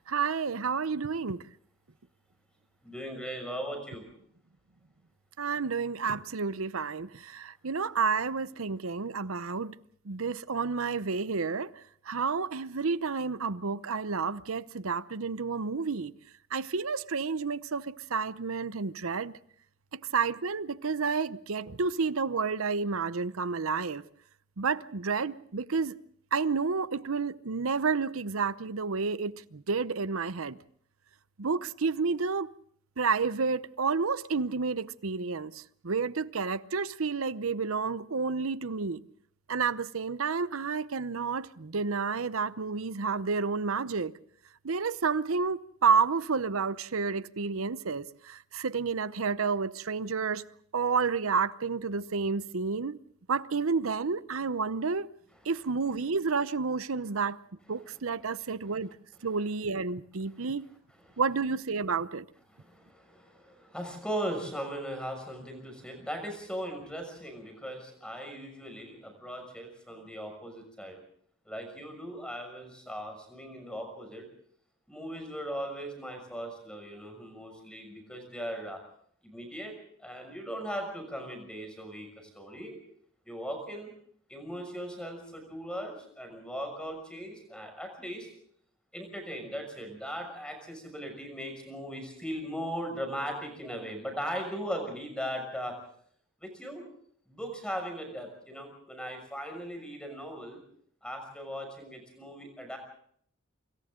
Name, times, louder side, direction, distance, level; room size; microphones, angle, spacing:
voice 1, 0.1-1.4 5.4-9.7 10.1-11.7 12.1-16.1 16.5-19.3 19.9-24.0 24.6-25.9 26.3-30.6 31.4-32.5 33.0-39.0 39.5-44.1 44.6-50.4 50.7-53.0 53.3-55.1 55.4-57.4 57.7-58.9 59.2-60.7 61.2-62.3, right 5 dB, 80° right, 0.8 m, -30 dB
voice 2, 2.8-4.0 58.6-58.7 60.3-60.5 61.0-61.2 62.5-71.0 71.5-74.3 74.9-78.8 79.2-79.7 80.0-82.8 83.2-83.9 84.3-88.3 88.9-95.7 96.4-96.9 97.3-100.6 101.0-102.8, equal, 5° left, 6.2 m, -38 dB
29.0 x 26.0 x 3.8 m
head